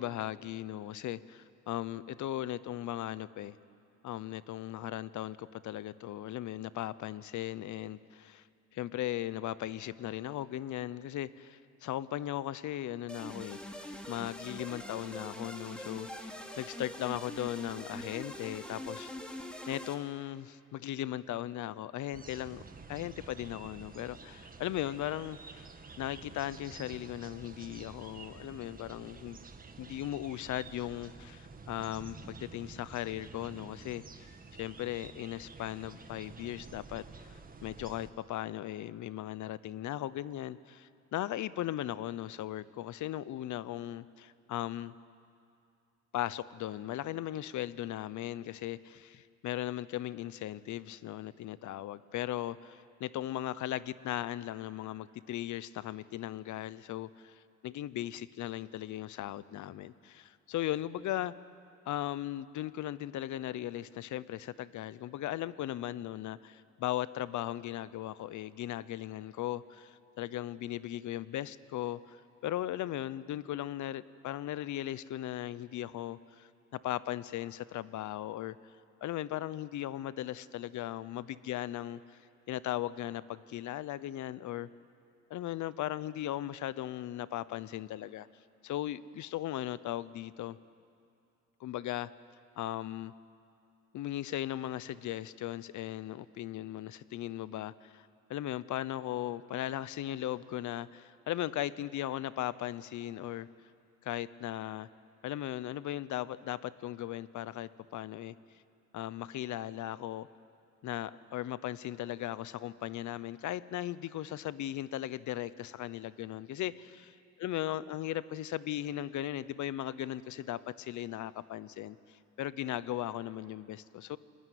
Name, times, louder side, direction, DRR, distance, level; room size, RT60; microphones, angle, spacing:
voice 1, 0.0-3.6 4.0-8.4 8.7-13.6 14.1-19.1 19.7-22.6 22.9-25.7 26.0-29.4 29.8-44.9 46.1-61.3 61.9-78.6 79.0-82.0 82.5-84.7 85.3-88.3 88.6-90.6 91.6-92.1 92.6-93.1 93.9-103.5 104.0-104.9 105.2-108.3 108.9-110.3 110.8-124.2, left 13 dB, 75° left, 17 dB, 0.8 m, -38 dB
sound 1, 13.1-19.9, equal, 5° left, 2.6 m, -43 dB
sound 2, 22.1-38.1, right 4 dB, 30° right, 1.7 m, -50 dB
22.5 x 20.5 x 9.3 m, 2.4 s
cardioid pair, 90°, 30 cm